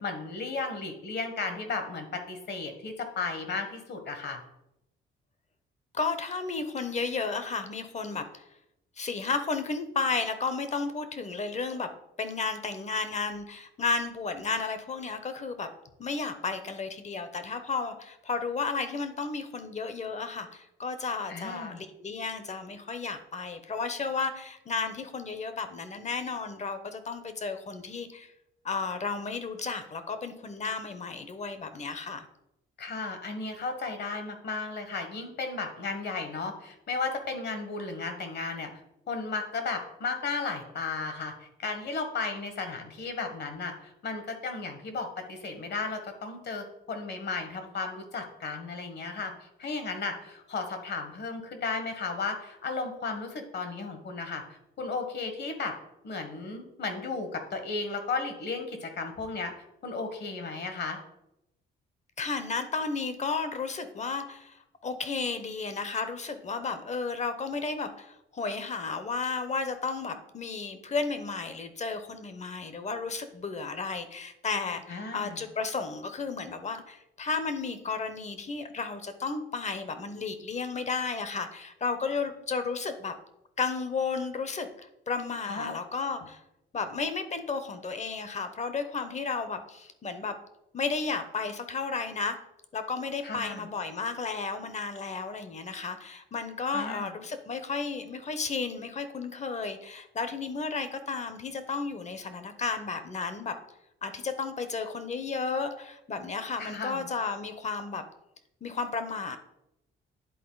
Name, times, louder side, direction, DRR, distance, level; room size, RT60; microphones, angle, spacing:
voice 1, 0.0-4.4 21.3-21.8 32.8-38.7 39.1-49.3 49.6-54.4 54.8-55.7 56.0-59.5 59.8-61.0 74.9-75.4 85.5-85.7 93.2-93.7 96.7-97.1 106.6-107.1, left 4 dB, 55° left, 6 dB, 1.5 m, -34 dB
voice 2, 5.9-8.4 9.0-11.9 12.2-15.7 16.0-28.3 28.6-32.3 62.2-83.1 83.6-86.4 86.7-90.4 90.7-92.4 92.7-103.6 104.0-108.0 108.6-109.4, left 4 dB, 35° left, 9 dB, 0.9 m, -33 dB
10.0 x 4.0 x 4.0 m, 0.85 s
cardioid pair, 90°, 20 cm